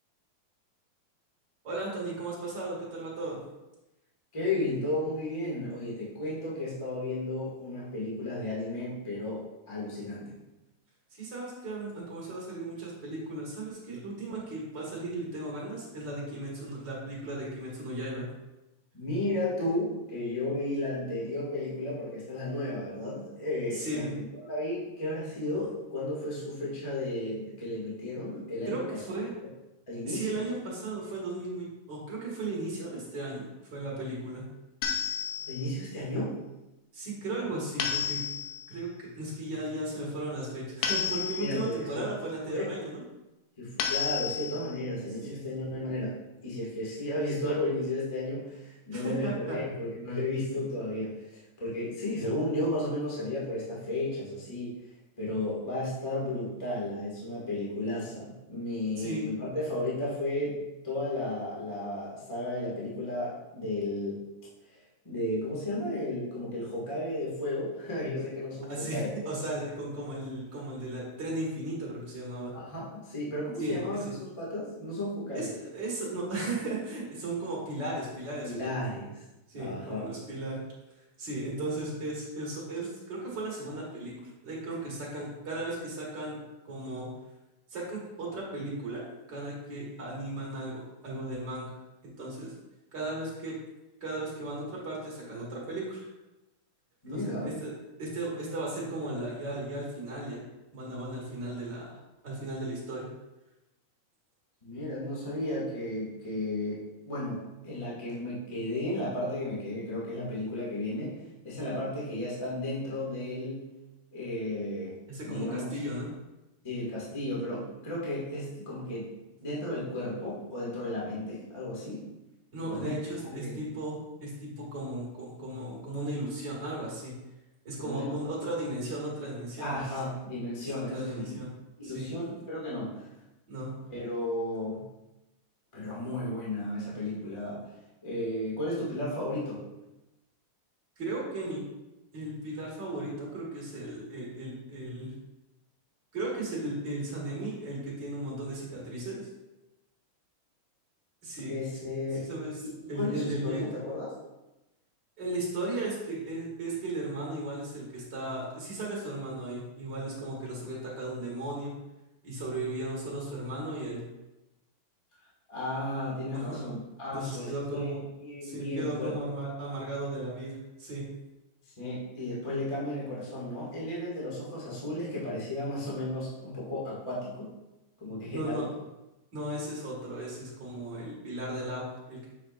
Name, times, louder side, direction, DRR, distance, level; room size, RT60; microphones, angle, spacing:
voice 1, 1.6-3.4 11.1-18.3 23.7-24.1 28.7-29.3 30.1-34.4 36.9-38.2 38.7-43.0 45.2-45.4 48.9-49.6 59.0-59.3 68.7-72.5 73.6-73.8 75.3-78.8 79.5-80.6 81.2-86.4 86.7-87.1 87.7-89.0 89.3-91.7 92.0-92.5 92.9-93.6 94.0-96.1 97.1-97.7 98.0-100.4 100.7-102.0 102.2-103.1 115.1-116.1 122.5-127.1 127.6-129.8 130.7-131.5 131.8-132.1 133.5-133.7 141.0-141.6 142.1-145.1 146.1-149.3 151.2-151.5 152.3-152.5 152.9-153.8 155.2-161.7 162.2-164.0 166.3-166.6 167.1-168.0 168.4-171.1 178.3-178.7 179.3-182.3, right 2 dB, 40° right, -5 dB, 1.7 m, -36 dB
voice 2, 4.3-10.4 18.9-29.0 29.9-30.4 35.5-36.3 41.4-42.0 42.5-42.7 43.6-46.2 46.4-54.8 55.2-64.3 64.7-64.8 65.0-69.4 72.5-75.5 78.4-79.2 79.5-80.1 97.0-97.5 104.6-113.7 114.1-115.0 115.2-115.7 116.6-119.1 119.4-122.1 122.6-123.7 127.8-128.2 129.6-131.3 131.8-133.1 133.9-134.8 135.7-137.7 138.0-139.6 151.5-152.3 152.9-154.1 165.5-167.9 168.2-169.2 171.6-177.5 178.0-178.7, left 1 dB, 20° left, -7 dB, 0.8 m, -34 dB
sound 1, 34.8-35.7 37.8-38.7 40.8-41.7 43.8-44.7, left 6 dB, 80° left, 2.4 m, -32 dB
7.5 x 6.4 x 2.5 m, 0.99 s
omnidirectional pair, 4.0 m